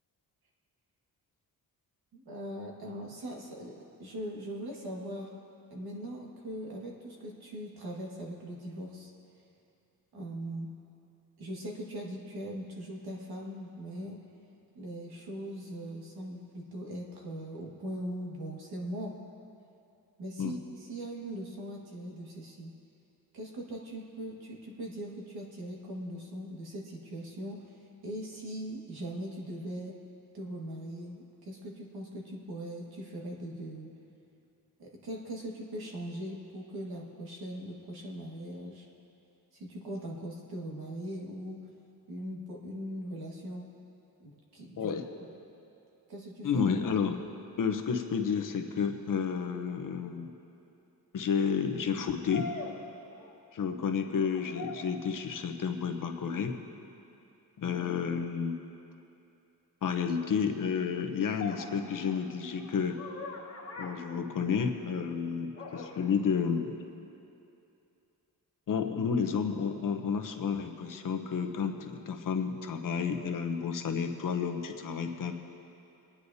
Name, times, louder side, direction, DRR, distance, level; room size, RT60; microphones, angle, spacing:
voice 1, 2.1-5.3 5.7-9.1 10.1-10.7 11.4-14.2 14.8-19.2 20.2-22.7 23.3-27.7 28.0-30.0 30.3-33.9 34.8-38.9 39.5-41.6 42.1-43.7 44.2-44.9 46.1-46.6, right 1 dB, 80° right, -2 dB, 1.8 m, -40 dB
voice 2, 46.4-47.3 47.6-50.3 51.1-52.5 53.5-56.5 57.6-58.6 59.8-63.0 63.8-66.7 68.7-75.3, left 6 dB, 60° left, 6 dB, 0.8 m, -31 dB
sound 1, 52.3-53.6 53.9-55.0 57.7-58.0 61.4-64.9 65.5-66.1, left 4 dB, 35° left, 1.4 m, -44 dB
21.5 x 9.7 x 2.8 m, 2.7 s
wide cardioid pair, 165°, 37 cm